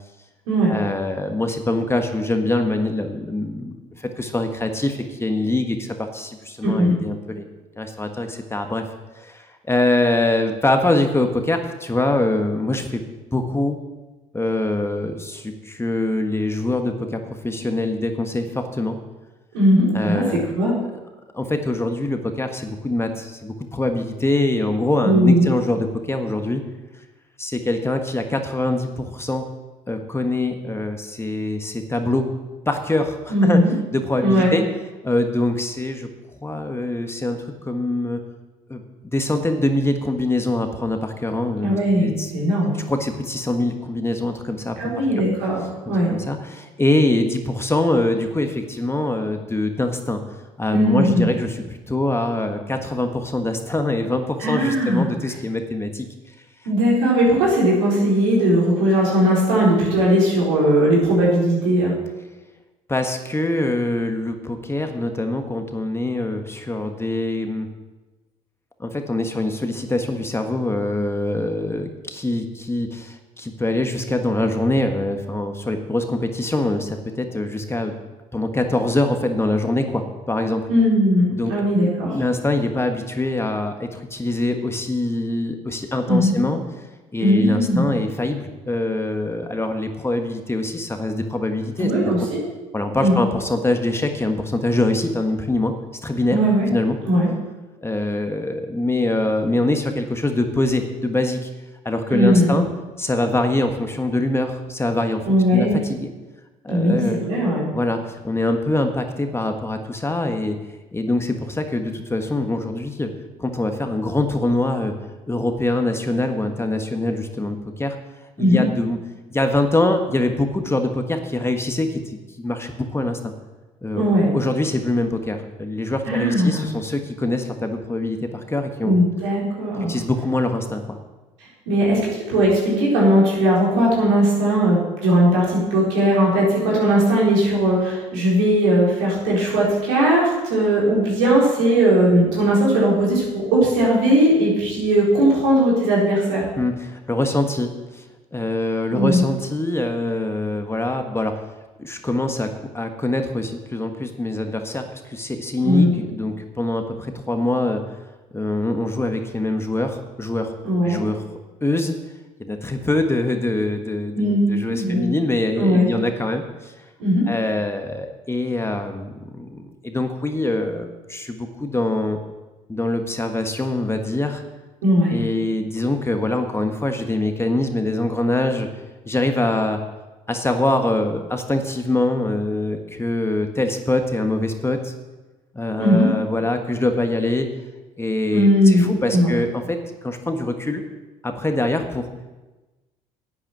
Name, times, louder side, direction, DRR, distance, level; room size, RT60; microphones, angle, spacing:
voice 1, 0.7-7.4 7.8-8.8 9.1-13.0 13.3-13.8 14.3-17.2 17.4-19.0 19.9-20.4 21.3-26.6 27.4-29.4 29.9-32.2 32.7-33.6 33.9-34.6 35.0-36.1 36.4-37.4 37.6-38.2 38.7-42.3 42.9-45.1 45.9-50.2 50.6-56.0 62.9-67.7 68.8-77.9 78.3-80.6 81.3-81.5 82.0-86.6 87.1-92.1 92.7-95.7 96.0-96.4 96.7-97.0 97.8-101.5 101.8-102.6 103.0-105.2 105.5-106.1 106.6-107.2 107.7-110.6 110.9-113.1 113.4-114.9 115.3-118.0 118.4-119.0 119.3-123.3 123.8-124.1 124.3-129.0 129.9-131.0 146.6-148.0 148.3-151.3 151.8-158.0 158.3-160.5 160.8-161.2 161.6-161.9 162.4-166.7 167.3-172.2 172.7-174.4 175.1-178.7 179.0-179.8 180.3-184.9 185.5-187.5 188.0-190.8 191.2-192.1, left 2 dB, 15° left, 5 dB, 1.4 m, -24 dB
voice 2, 6.6-6.9 19.5-20.2 20.5-20.7 25.0-25.5 33.3-33.7 34.2-34.5 41.6-42.7 44.8-46.1 50.7-51.3 54.4-55.1 56.7-61.9 80.7-82.2 86.1-86.3 87.2-87.9 91.8-92.4 93.0-93.2 96.3-96.7 97.0-97.3 102.1-102.6 105.3-105.8 106.7-107.6 118.4-118.6 124.0-124.3 126.0-126.6 128.8-129.9 131.7-146.5 148.9-149.2 155.6-155.9 160.6-161.0 164.1-165.1 165.6-165.9 167.0-167.2 174.8-175.1 185.8-186.1 188.3-189.3, equal, 85° right, -5 dB, 4.2 m, -18 dB
10.5 x 8.6 x 6.1 m, 1.1 s
hypercardioid pair, 60°, 15 cm